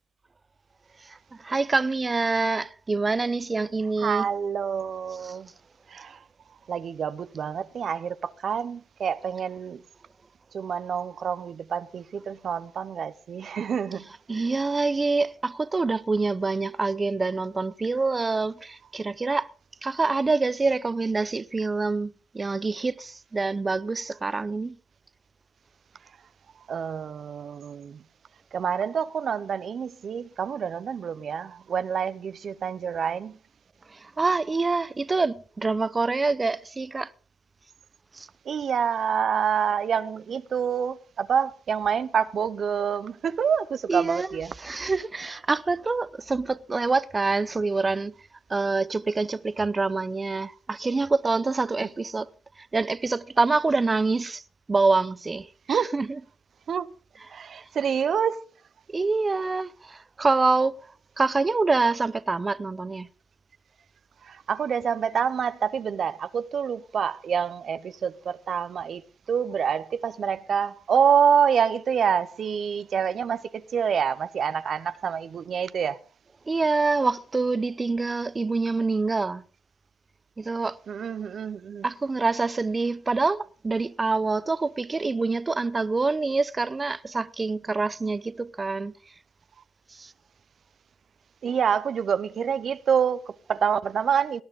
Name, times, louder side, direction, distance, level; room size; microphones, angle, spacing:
voice 1, 1.0-4.3 5.2-5.4 14.3-19.5 19.8-24.8 33.9-37.1 38.1-38.3 43.9-48.1 48.5-52.3 52.6-54.4 54.7-56.1 58.9-60.9 61.2-63.1 76.5-79.4 80.4-80.8 81.8-88.9 89.9-90.1, right 3 dB, 35° right, 0.7 m, -26 dB
voice 2, 4.0-5.5 5.9-6.2 6.7-9.8 10.5-14.1 14.3-14.5 26.7-28.0 28.5-33.4 38.4-44.5 55.7-55.9 56.7-56.9 57.3-58.4 64.2-76.0 80.9-81.9 91.4-94.4, right 7 dB, 65° right, 0.7 m, -27 dB
18.5 x 11.5 x 3.7 m
supercardioid pair, 60°, 0 cm